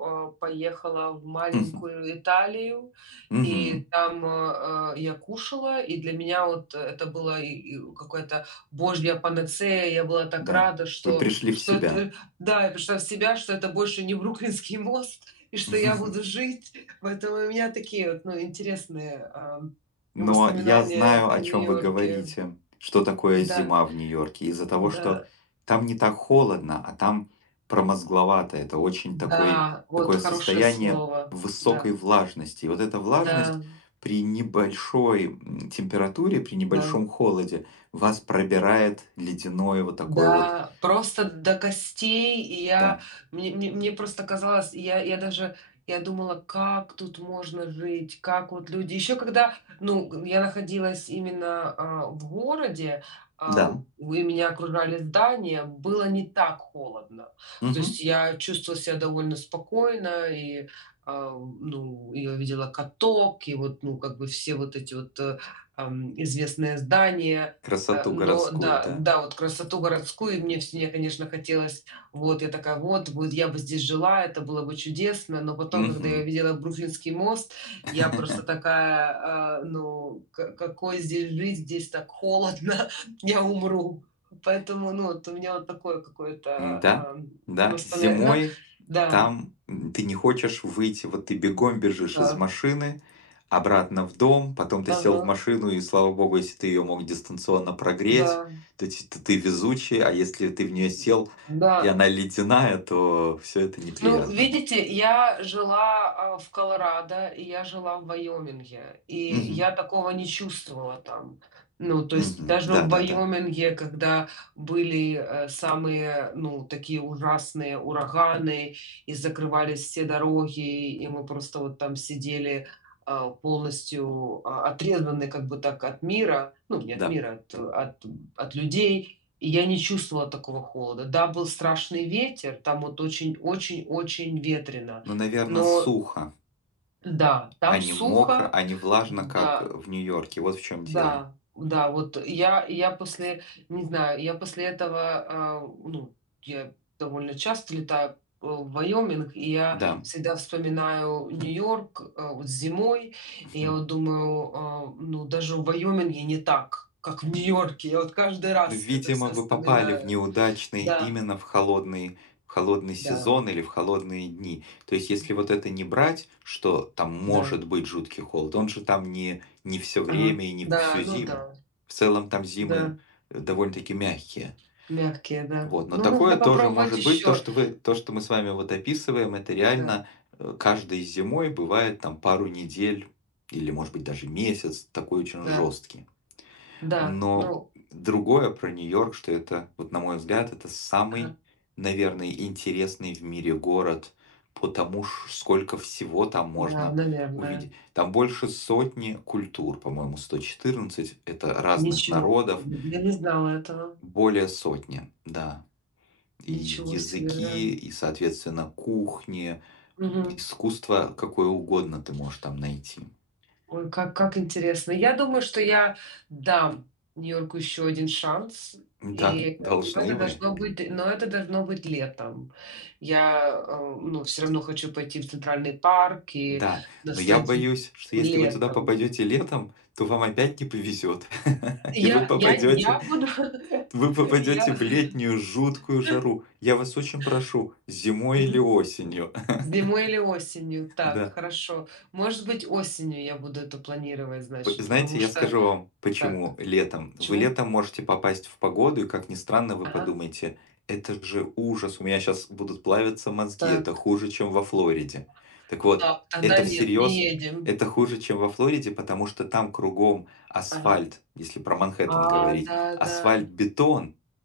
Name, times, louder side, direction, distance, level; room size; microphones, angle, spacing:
voice 1, 0.0-11.2 11.7-12.1 12.4-15.2 15.5-19.7 20.2-22.3 23.4-23.7 24.8-25.2 29.1-31.3 31.7-31.9 33.2-33.6 36.7-37.0 40.0-53.7 54.0-67.5 67.9-84.0 84.4-87.2 87.7-88.5 88.9-89.2 92.1-92.4 94.9-95.3 98.1-98.5 101.5-101.9 104.0-111.3 111.8-122.7 123.1-129.1 129.4-135.1 135.5-135.9 137.0-138.5 139.1-139.6 140.9-141.3 141.6-146.1 146.4-146.7 147.0-148.1 148.4-159.0 159.3-160.1 160.8-161.2 163.0-163.3 167.3-167.5 170.1-170.3 170.7-171.5 172.6-172.9 174.9-177.4 179.8-179.9 185.4-185.7 186.8-187.6 191.1-191.3 196.5-197.6 201.8-202.3 202.6-204.0 206.5-207.7 210.0-210.4 213.7-216.8 217.2-218.7 219.1-227.6 228.1-228.9 231.9-233.8 234.2-235.0 236.0-236.2 237.2-237.4 238.4-238.6 239.6-245.5 246.2-246.3 247.2-247.5 249.8-250.1 253.6-253.8 256.0-257.7 260.7-261.0 262.1-263.4, right 4 dB, 75° right, 0.6 m, -27 dB
voice 2, 3.3-3.8 10.4-10.6 11.0-12.0 15.7-15.9 20.2-22.5 22.8-25.2 25.7-27.2 27.7-29.6 30.1-30.2 30.5-31.0 31.3-33.5 34.0-37.6 37.9-40.4 42.8-42.9 53.5-53.8 57.6-57.9 67.7-69.0 75.7-76.2 77.8-78.4 86.6-87.0 87.5-88.5 89.1-89.4 89.7-92.9 93.5-98.2 98.8-101.5 101.8-104.3 109.3-109.6 112.1-113.2 126.9-127.1 135.1-136.3 137.7-138.3 138.5-139.5 139.9-141.1 149.7-150.0 153.5-153.7 158.7-162.1 162.5-169.4 169.6-170.7 170.9-171.4 171.9-172.9 173.3-174.5 175.6-180.0 180.4-183.0 183.5-185.7 186.7-187.4 187.9-189.6 189.9-191.3 191.8-194.0 194.6-196.9 197.4-197.7 198.0-202.6 204.2-205.6 206.5-209.6 210.4-213.1 219.0-220.3 226.5-226.8 227.1-227.8 228.1-229.7 230.0-232.8 233.0-233.1 233.9-236.3 236.6-239.7 241.1-241.3 244.6-250.5 250.9-255.2 255.7-256.0 256.4-256.5 256.8-257.2 257.7-260.2 260.5-261.1 261.4-262.6 263.0-264.1, left 4 dB, 70° left, 0.5 m, -25 dB
2.6 x 2.1 x 2.3 m
head